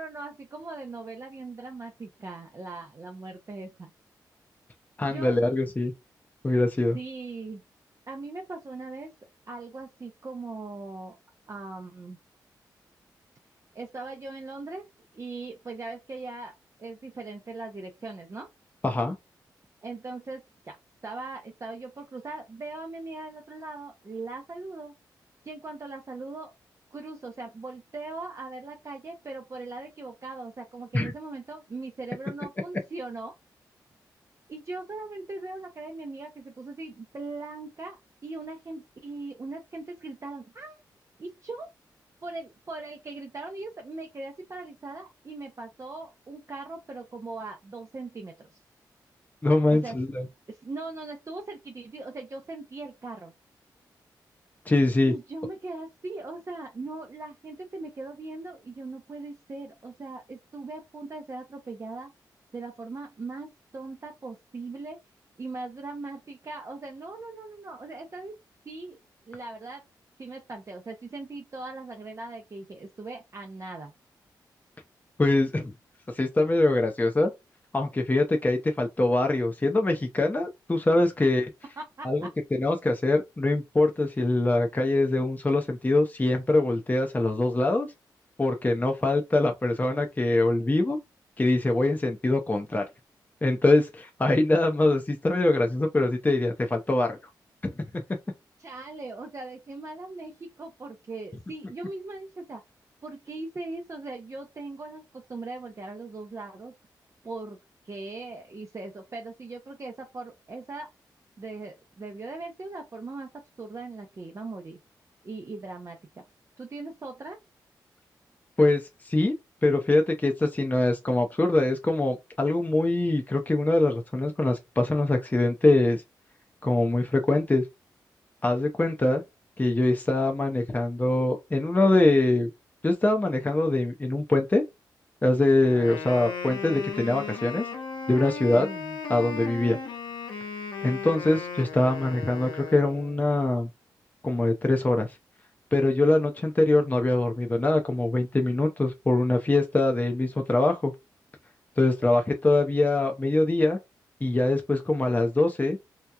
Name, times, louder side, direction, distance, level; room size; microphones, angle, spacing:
voice 1, 0.0-3.9 5.1-5.3 6.9-7.6 8.1-9.1 9.5-11.2 11.5-12.2 13.7-14.8 15.1-16.5 16.8-18.5 19.8-20.8 21.0-24.9 25.4-26.5 26.9-33.3 34.5-38.0 38.2-40.8 41.2-41.7 42.2-48.5 49.7-50.0 50.5-53.3 55.1-62.1 62.5-65.0 65.4-68.4 68.7-69.0 69.3-69.8 70.2-73.9 81.8-82.3 98.6-102.6 103.0-106.7 107.2-107.6 107.8-110.9 111.4-113.3 113.6-114.8 115.2-116.2 116.6-117.4 138.5-139.0, right 3 dB, 40° right, 0.6 m, -39 dB
voice 2, 5.0-5.9 6.4-7.0 18.8-19.2 30.9-31.1 49.4-50.3 54.7-55.1 75.2-75.7 76.1-77.3 77.7-81.5 82.0-82.3 82.6-87.9 88.4-91.0 91.4-92.8 93.4-97.2 97.6-98.0 118.6-119.3 119.6-126.0 126.6-127.6 128.4-129.2 129.6-132.5 132.8-134.6 135.2-137.7 138.1-138.7 139.1-139.8 140.8-143.7 144.2-145.1 145.7-150.9 151.8-153.8 154.2-155.8, left 2 dB, 20° left, 0.6 m, -23 dB
Wind instrument woodwind instrument, 135.6-143.2, left 5 dB, 80° left, 0.6 m, -36 dB
2.8 x 2.1 x 2.3 m
cardioid pair, 55°, 8 cm